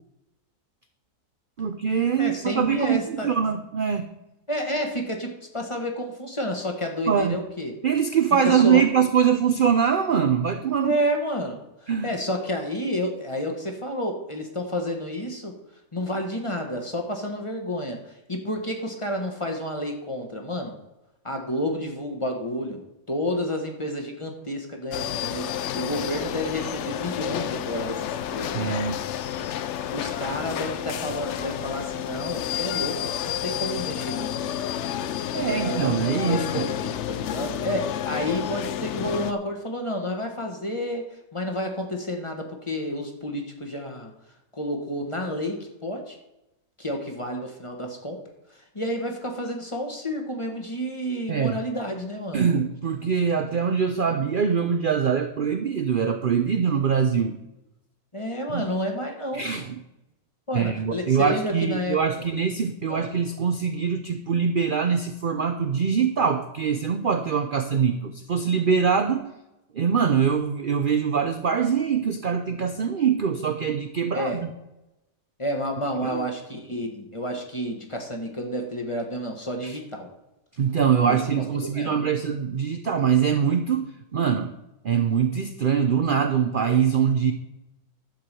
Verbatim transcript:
É Porque pra saber sempre como esta. funciona. É. É, é, fica tipo pra saber como funciona. Só que a doideira é o quê? Eles que Que fazem as leis para pessoa. as coisas funcionar, mano. Vai tomar no. É, mano. É, só que aí, eu, aí é o que você falou. Eles estão fazendo isso, não vale de nada, só passando vergonha. E por que que os caras não fazem uma lei contra? Mano, a Globo divulga o bagulho, todas as empresas gigantescas ganham dinheiro, o governo deve receber vinte milhões agora dessas empresas. Os caras devem estar falando, devem falar assim, não, você é louco, não tem como mexer É, então, é isso. É, aí pode ser que o um acordo falou, não, nós vai fazer, mas não vai acontecer nada porque os políticos já colocou na lei que pode, que é o que vale no final das contas. E aí vai ficar fazendo só um circo mesmo de É. moralidade, né, mano? Porque até onde eu sabia, jogo de azar é proibido. Era proibido no Brasil. É, mano, não é mais não. Mano, É, le- eu você acho lembra que na que eu acho época. que nesse, eu acho que eles conseguiram tipo liberar nesse formato digital, porque você não pode ter uma caça-níquel. Se fosse liberado, eh, mano, eu, eu vejo vários barzinhos que os caras têm caça-níquel, só que é de quebrada. É, é, mas, mas- mas eu acho que eu acho que de caça-níquel não deve ter liberado mesmo, não, só digital. Então, eu acho que Esse eles bagulho, conseguiram uma é. brecha digital, mas é muito, mano, é muito estranho do nada um país onde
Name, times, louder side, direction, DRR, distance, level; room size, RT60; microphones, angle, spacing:
voice 1, 1.6-4.1 7.1-7.4 7.8-11.0 11.9-12.1 28.5-29.0 35.3-36.7 51.3-51.6 52.3-57.4 58.5-58.7 59.3-59.8 60.5-69.3 69.7-74.5 76.0-76.3 79.6-79.7 80.5-84.6 84.8-87.3, right 7 dB, 50° right, 7 dB, 0.6 m, -23 dB
voice 2, 2.2-3.3 4.5-7.7 8.4-8.8 10.8-15.5 15.9-18.0 18.3-20.8 21.2-22.8 23.1-28.7 29.9-34.8 35.4-44.1 44.5-46.2 46.8-48.2 48.7-52.5 58.1-59.4 60.5-62.0 62.9-63.0 74.1-74.4 75.4-80.1 81.0-81.9, equal, 20° left, 3 dB, 1.5 m, -30 dB
sound 1, 24.9-39.3, left 10 dB, 65° left, 0.8 m, -30 dB
11.5 x 4.9 x 7.6 m, 0.94 s
omnidirectional pair, 1.6 m